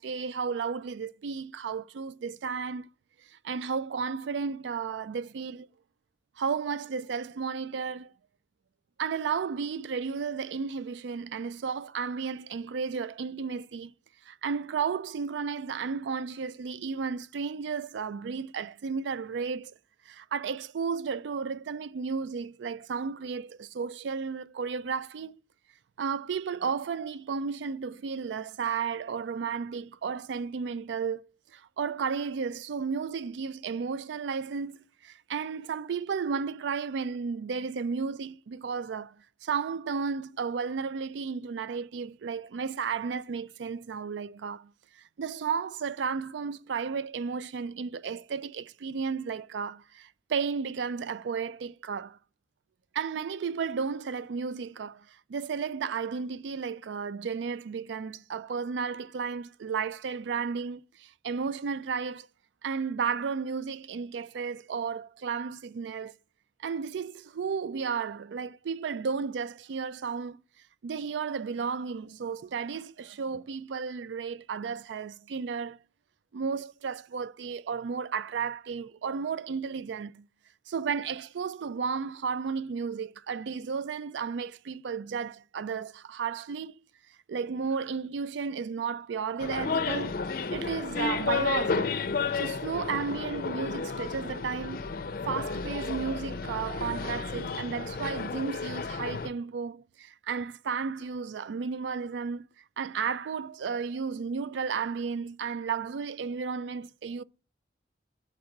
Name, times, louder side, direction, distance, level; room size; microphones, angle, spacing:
voice 1, 0.0-2.9 3.3-5.7 6.4-8.1 9.0-13.9 14.2-19.7 20.1-25.4 26.0-39.2 39.4-44.7 45.2-52.2 52.9-62.3 62.6-66.1 66.6-70.4 70.8-75.8 76.3-80.3 80.7-86.8 87.3-90.2 90.5-92.0 92.4-94.9 95.2-102.5 102.8-107.2, right 5 dB, 75° right, 0.4 m, -33 dB
sound 1, 89.4-99.3, left 5 dB, 50° left, 0.5 m, -32 dB
6.5 x 4.7 x 5.8 m
head